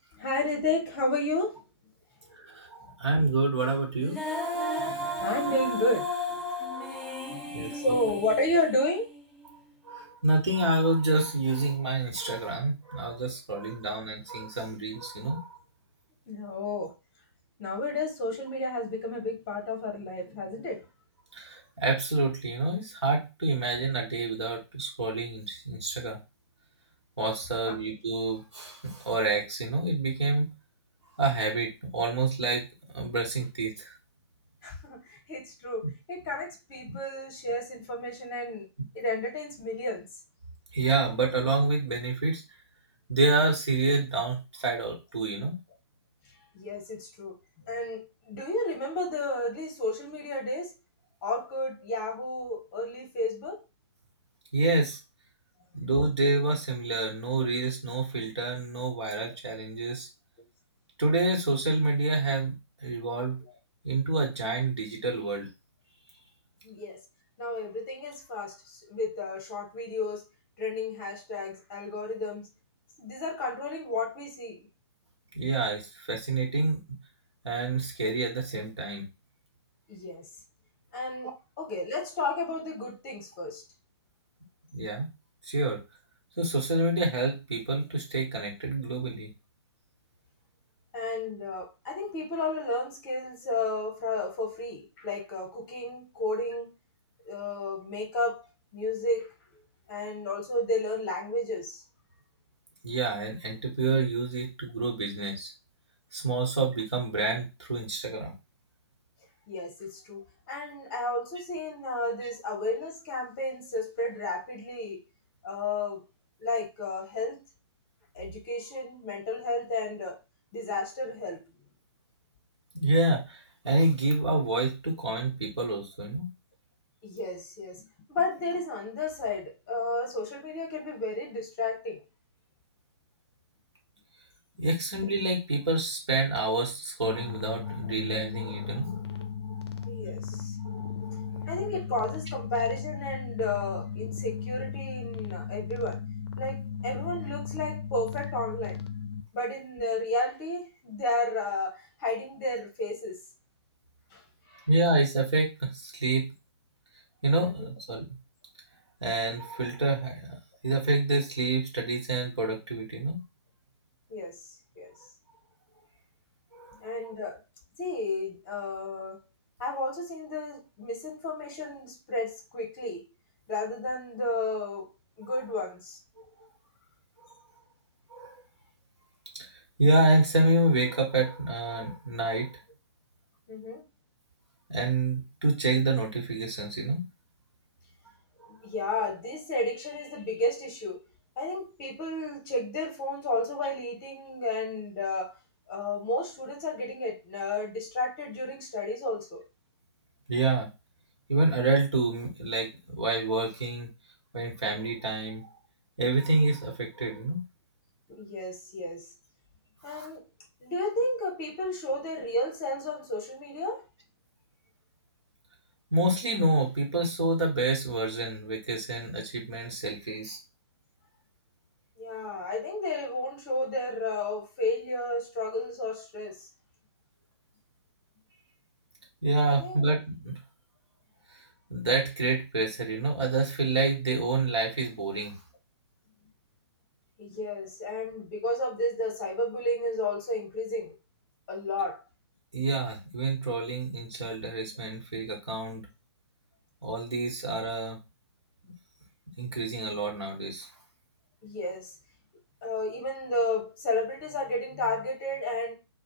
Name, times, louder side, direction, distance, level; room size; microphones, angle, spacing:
voice 1, 0.1-1.6 2.9-3.0 4.8-6.4 7.3-7.4 7.7-9.1 16.3-16.9 17.6-20.8 27.6-27.8 34.6-38.7 38.9-40.0 46.5-47.3 47.7-50.7 51.2-53.6 59.3-59.4 66.6-67.0 67.4-70.2 70.6-72.5 73.0-74.6 79.9-80.3 80.9-83.6 90.9-96.7 97.2-98.5 98.7-99.3 99.9-101.8 109.5-115.0 115.4-116.0 116.4-117.4 118.1-120.2 120.5-121.4 127.0-132.0 139.8-140.5 141.5-146.0 146.4-148.8 149.3-153.2 154.1-154.2 154.5-154.7 157.4-157.7 164.1-164.9 166.8-167.4 167.8-169.2 169.6-173.0 173.5-174.9 175.2-176.0 183.5-183.8 188.5-191.0 191.4-195.3 195.7-199.4 208.1-209.1 209.8-210.2 210.6-213.8 222.0-226.5 229.5-229.8 237.2-241.0 241.5-242.0 244.7-244.8 251.4-251.9 252.6-255.7, left 2 dB, 25° left, 0.7 m, -32 dB
voice 2, 2.3-4.7 6.5-7.3 7.5-7.8 9.8-15.6 21.3-26.2 27.2-30.5 31.2-34.0 35.8-35.9 36.9-37.0 40.7-42.4 43.1-45.6 54.5-55.0 55.7-60.1 61.0-63.4 63.8-65.5 75.3-76.8 77.4-79.1 84.7-85.1 85.4-85.8 86.4-89.3 102.8-105.5 106.1-108.3 112.2-112.3 122.7-126.3 134.6-139.7 140.6-141.5 154.7-156.3 157.2-158.1 159.0-160.2 160.6-163.2 166.5-166.8 178.1-178.3 179.3-182.5 184.7-187.0 188.4-188.5 200.3-200.7 201.3-203.9 204.3-205.5 206.0-207.4 209.9-210.1 215.9-220.4 229.2-230.4 231.7-235.4 242.5-245.8 246.8-248.0 248.6-248.7 249.4-250.7, right 2 dB, 80° right, 0.9 m, -28 dB
Female singing, 4.0-9.2, left 1 dB, ahead, 0.3 m, -34 dB
sound 1, 137.0-149.2, left 7 dB, 70° left, 0.4 m, -36 dB
2.3 x 2.0 x 2.9 m
figure-of-eight pair, 125°, 14 cm